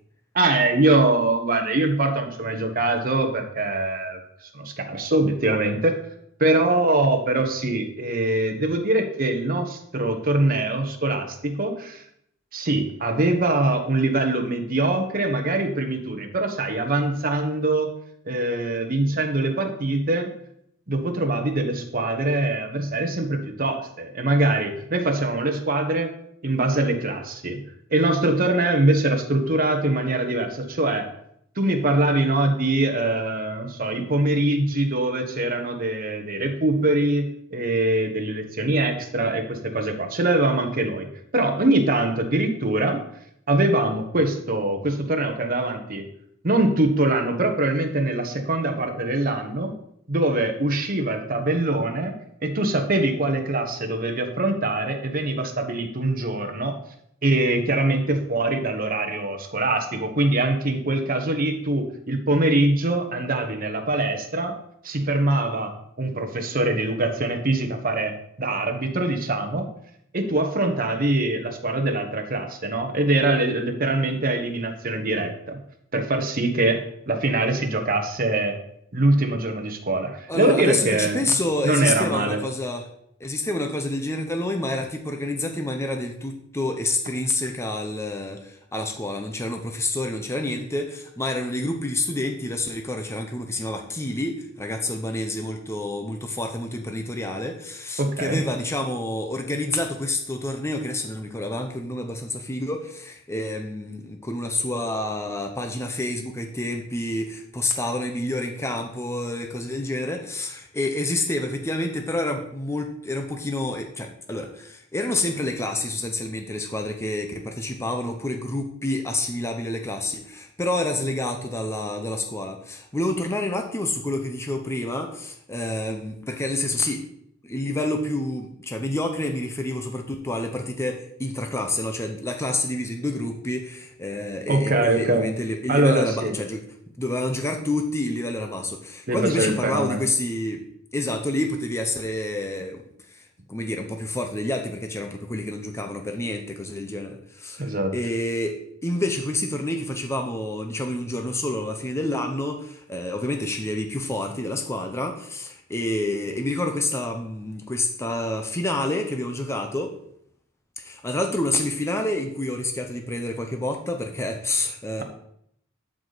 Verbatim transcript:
Ah, eh, io, guarda, io in porta non ci ho mai giocato perché sono scarso, obiettivamente, però, però sì, eh, devo dire che il nostro torneo scolastico, sì, aveva un livello mediocre, magari i primi turni, però sai, avanzando, eh, vincendo le partite, dopo trovavi delle squadre avversarie sempre più toste e magari noi facevamo le squadre in base alle classi. E il nostro torneo invece era strutturato in maniera diversa, cioè tu mi parlavi, no, di, eh, non so, i pomeriggi dove c'erano de- dei recuperi, e delle lezioni extra e queste cose qua. Ce l'avevamo anche noi. Però ogni tanto addirittura avevamo questo, questo torneo che andava avanti non tutto l'anno, però probabilmente nella seconda parte dell'anno, dove usciva il tabellone e tu sapevi quale classe dovevi affrontare e veniva stabilito un giorno e chiaramente fuori dall'orario scolastico. Quindi anche in quel caso lì tu il pomeriggio andavi nella palestra, si fermava un professore di educazione fisica a fare da arbitro, diciamo, e tu affrontavi la squadra dell'altra classe, no? Ed era le- letteralmente a eliminazione diretta, per far sì che la finale si giocasse l'ultimo giorno di scuola. Devo Allora, dire adesso che ci che penso, non era esisteva una male. cosa, esisteva una cosa del genere da noi, ma era tipo organizzata in maniera del tutto estrinseca al- alla scuola. Non c'erano professori, non c'era niente, ma erano dei gruppi di studenti. Adesso mi ricordo c'era anche uno che si chiamava Kili, ragazzo albanese molto, molto forte, molto imprenditoriale, Ok. che aveva, diciamo, organizzato questo torneo, che adesso non ricordo, aveva anche un nome abbastanza figo, ehm, con una sua pagina Facebook ai tempi postavano i migliori in campo e cose del genere. E esisteva effettivamente, però era, mol- era un pochino. eh, Cioè, allora, erano sempre le classi sostanzialmente le squadre che, che partecipavano, oppure gruppi assimilabili alle classi, però era slegato dalla, dalla scuola. Volevo tornare un attimo su quello che dicevo prima, ehm, perché nel senso sì. Il livello più, cioè, mediocre mi riferivo soprattutto alle partite intraclasse, no? Cioè la classe divisa in due gruppi eh, Ok, e, e lì, ok. ovviamente il, il livello Allora era basso, sì, cioè gio- dovevano giocare tutti, il livello era basso. lì Quando facevi invece il parlavo di fenomeno. questi, esatto, lì potevi essere, come dire, un po' più forte degli altri perché c'erano proprio quelli che non giocavano per niente, cose del genere. Esatto. E invece questi tornei che facevamo, diciamo, in un giorno solo alla fine dell'anno, eh, ovviamente sceglievi i più forti della squadra e, e mi ricordo questa, mh, questa finale che abbiamo giocato. Ma tra l'altro una semifinale in cui ho rischiato di prendere qualche botta perché eh,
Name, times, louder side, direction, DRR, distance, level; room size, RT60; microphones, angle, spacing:
voice 1, 0.3-6.0 6.4-12.0 12.5-17.9 18.3-20.3 20.9-26.1 26.4-27.6 27.9-31.1 31.6-41.1 41.3-43.0 43.5-46.0 46.4-49.7 50.1-52.1 52.4-56.7 57.2-64.5 64.8-69.7 70.1-75.6 75.9-78.6 78.9-81.2 81.6-82.4 98.0-98.4 134.5-135.3 135.7-136.3 139.1-140.0 147.6-147.9, right 2 dB, 45° right, 5 dB, 1.2 m, -23 dB
voice 2, 80.3-82.9 83.2-127.0 127.4-140.6 140.9-142.8 143.1-148.6 148.8-160.0 160.8-165.0, left 1 dB, 15° left, 4 dB, 0.8 m, -28 dB
12.0 x 5.0 x 4.1 m, 0.70 s
head